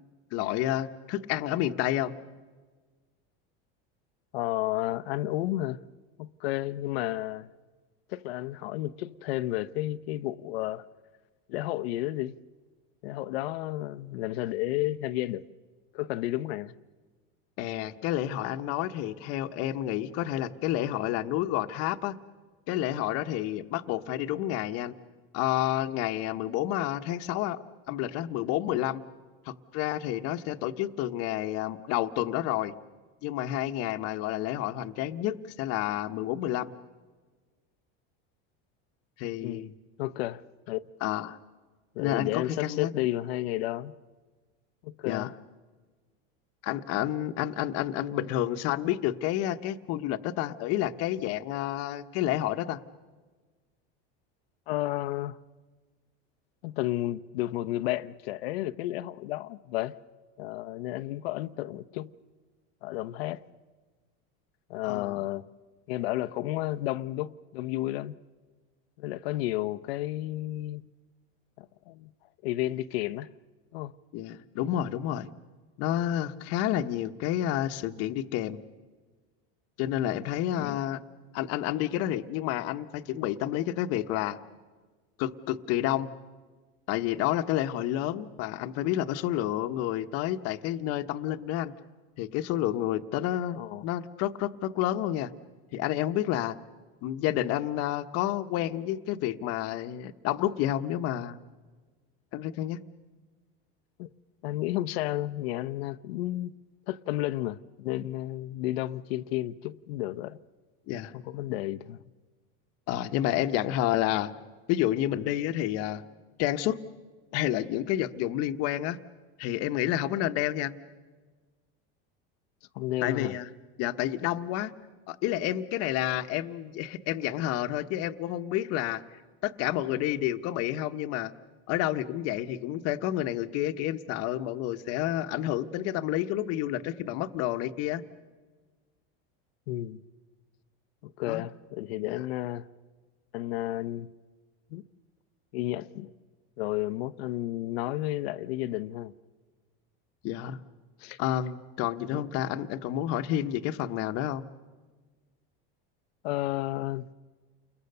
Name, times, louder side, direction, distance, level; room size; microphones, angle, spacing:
voice 1, 0.3-2.1 17.6-22.2 22.7-24.9 25.3-27.6 27.9-29.0 29.5-32.7 33.2-36.7 39.2-39.7 41.0-41.4 42.0-42.9 45.0-45.3 46.6-52.8 64.8-65.2 74.1-75.3 75.8-78.6 79.8-81.0 81.3-84.4 85.2-86.1 86.9-91.7 92.2-93.6 93.8-95.3 95.7-96.5 97.0-101.4 102.3-102.8 110.9-111.1 112.9-114.3 114.7-116.0 116.4-116.8 117.3-119.0 119.4-120.8 123.0-123.5 123.8-124.7 125.1-129.0 129.4-131.3 131.7-138.0 141.3-141.4 142.0-142.2 150.2-150.6 151.2-154.4, left 13 dB, 55° left, 1.1 m, -30 dB
voice 2, 4.3-5.8 6.2-7.5 8.1-10.8 11.5-12.3 13.0-15.4 15.9-16.7 39.4-39.7 40.0-40.4 40.7-40.8 41.9-43.9 44.8-45.3 54.7-55.4 56.6-59.9 60.4-62.1 62.8-63.4 64.7-65.5 65.9-68.2 69.0-70.9 71.6-72.1 72.4-73.3 73.7-73.9 80.6-80.8 93.5-93.8 104.0-104.1 104.4-106.5 106.9-110.4 111.1-112.0 122.7-123.4 139.7-140.0 141.0-142.7 143.3-144.1 144.7-144.8 145.5-146.1 146.6-149.1 151.0-151.2 152.1-152.2 156.2-157.1, left 15 dB, 85° left, 0.8 m, -32 dB
29.5 x 22.0 x 6.7 m
supercardioid pair, 140°, 30 cm